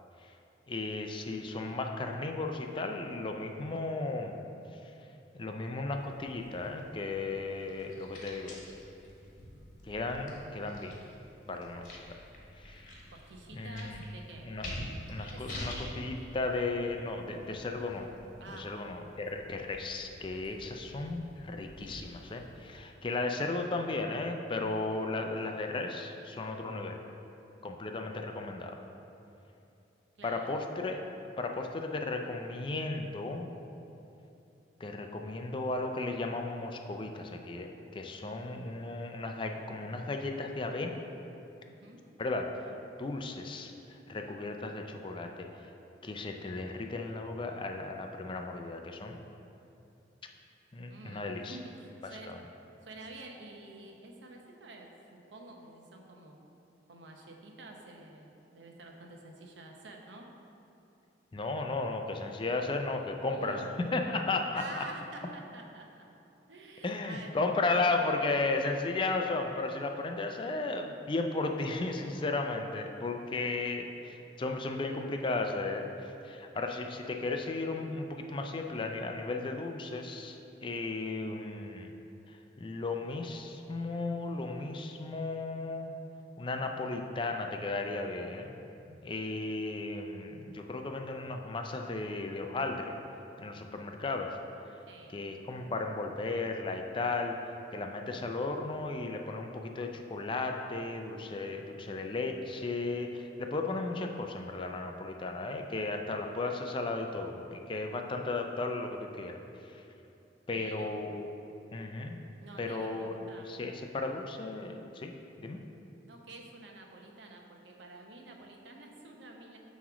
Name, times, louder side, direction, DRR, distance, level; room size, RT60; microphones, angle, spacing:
voice 1, 0.7-4.4 5.3-8.6 9.8-11.0 11.5-12.1 12.6-12.9 13.5-14.0 14.4-14.8 15.1-18.1 18.5-27.0 27.6-28.8 30.2-33.5 34.8-41.0 42.2-42.5 43.0-45.3 46.0-49.2 50.7-51.6 52.3-52.4 61.3-64.8 66.8-81.9 82.3-86.0 86.4-88.6 88.9-92.9 93.4-94.4 95.1-97.4 97.7-109.8 110.5-111.3 111.7-112.2 112.6-113.2 113.5-115.1 115.4-115.6, left 3 dB, 30° left, 4 dB, 0.4 m, -35 dB
sound 1, 5.9-22.8, left 1 dB, 45° left, 1.3 m, -47 dB
voice 2, 13.1-14.8 15.3-15.6 18.4-18.8 30.2-30.6 41.7-42.0 50.9-52.3 52.8-56.4 56.9-60.3 63.3-63.7 64.5-66.1 66.5-67.8 94.9-95.1 110.5-110.9 112.4-113.5 116.1-119.6, right 2 dB, 85° right, 1 dB, 0.8 m, -49 dB
7.4 x 3.1 x 5.9 m, 2.8 s
head